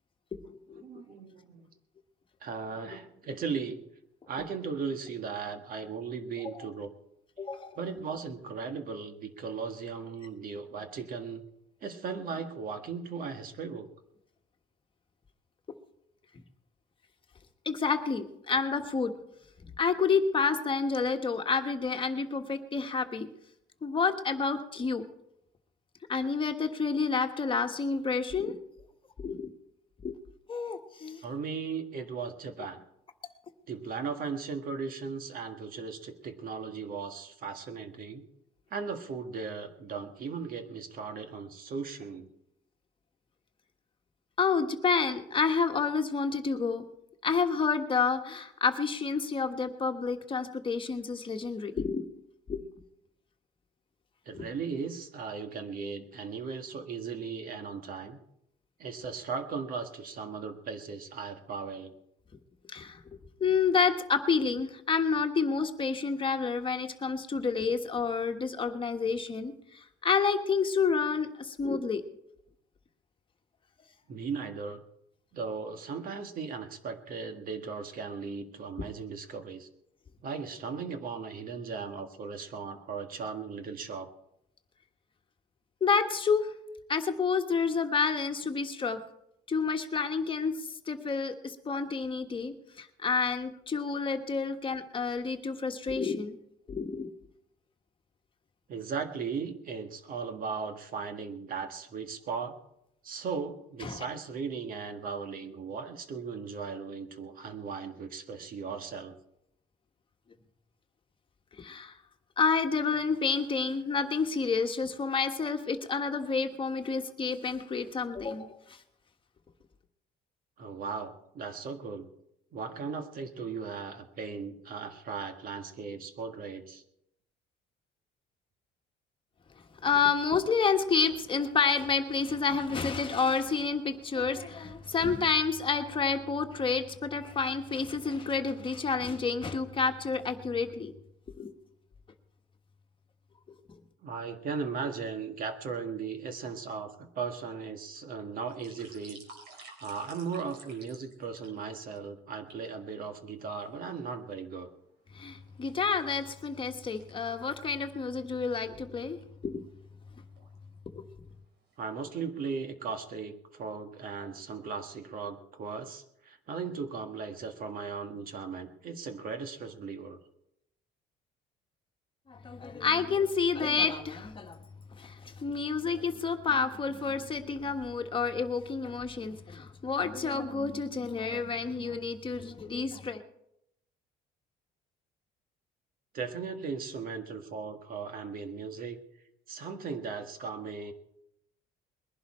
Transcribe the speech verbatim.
Uh, Italy, I can totally see that. I've only been to Rome, but it was incredible. The Colosseum, the Vatican. It felt like walking through a history book. Exactly, and the food. I could eat pasta and gelato every day and be perfectly happy. What about you? Anywhere that really left a lasting impression? For me, it was Japan. The blend of ancient traditions and futuristic technology was fascinating, and the food there, don't even get me started on sushi. Oh, Japan! I have always wanted to go. I have heard the efficiency of their public transportations is legendary. It really is. Uh, you can get anywhere so easily and on time. It's a stark contrast to some other places I've traveled. Hmm, that's appealing. I'm not the most patient traveler when it comes to delays or disorganization. I like things to run smoothly. Me neither. Though sometimes the unexpected detours can lead to amazing discoveries, like stumbling upon a hidden gem of a restaurant or a charming little shop. That's true. I suppose there's a balance to be struck. Too much planning can stifle spontaneity, and too little can uh, lead to frustration. Exactly, it's all about finding that sweet spot. So, besides reading and traveling, what else do you enjoy doing to unwind to express yourself? I dabble in painting, nothing serious, just for myself. It's another way for me to escape and create something. Oh, wow, that's so cool. What kind of things do you uh, paint, uh, abstract, landscapes, portraits? Uh, mostly landscapes inspired by places I have visited or seen in pictures. Sometimes I try portraits, but I find faces incredibly challenging to capture accurately. I can imagine capturing the essence of a person is uh, no easy feat. Uh, I'm more of a music person myself. I play a bit of guitar, but I'm not very good. Guitar, that's fantastic. Uh, what kind of music do you like to play? I mostly play acoustic, folk, and some classic rock chords. Nothing too complex, just for my own enjoyment. It's the greatest stress reliever. I can see that music is so powerful for setting a mood or evoking emotions. What's your go to genre when you need to de stress? Definitely instrumental folk or ambient music, something that's calming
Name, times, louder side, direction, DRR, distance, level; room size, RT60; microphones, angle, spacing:
voice 1, 0.8-1.7 2.4-3.8 4.3-6.9 7.8-11.4 11.8-13.9 31.2-32.8 33.7-38.2 38.7-42.3 54.3-58.2 58.8-61.9 74.1-74.8 75.3-79.7 80.2-84.1 98.7-102.6 103.0-109.2 120.6-122.1 122.5-126.8 144.0-149.2 149.8-154.7 161.8-170.2 186.1-189.0 189.5-190.9, right 5 dB, 55° right, 7 dB, 1.8 m, -37 dB
voice 2, 7.4-7.8 17.6-19.1 19.8-23.3 23.8-25.0 26.1-28.6 29.2-29.5 30.0-30.2 30.5-31.2 44.4-46.8 47.2-52.1 52.5-52.6 54.3-54.4 62.7-63.0 63.4-72.0 85.8-86.5 86.9-89.0 89.5-90.6 90.9-96.4 96.7-97.1 103.8-104.1 111.6-111.9 112.4-118.8 129.8-140.9 141.4-141.5 155.1-159.2 159.4-159.7 160.9-161.0 172.3-174.6 175.0-183.2, left 5 dB, 30° left, 6 dB, 1.5 m, -29 dB
sound 1, 148.4-152.0 152.5-152.7 153.4-154.2 154.7-157.5 157.9-158.0 158.4-158.5 159.0-159.2 160.1-160.6 161.1-161.3 161.6-162.2 162.6-162.7, right 3 dB, 75° right, 4.2 m, -53 dB
21.0 x 11.0 x 4.4 m, 0.78 s
cardioid pair, 110°, 17 cm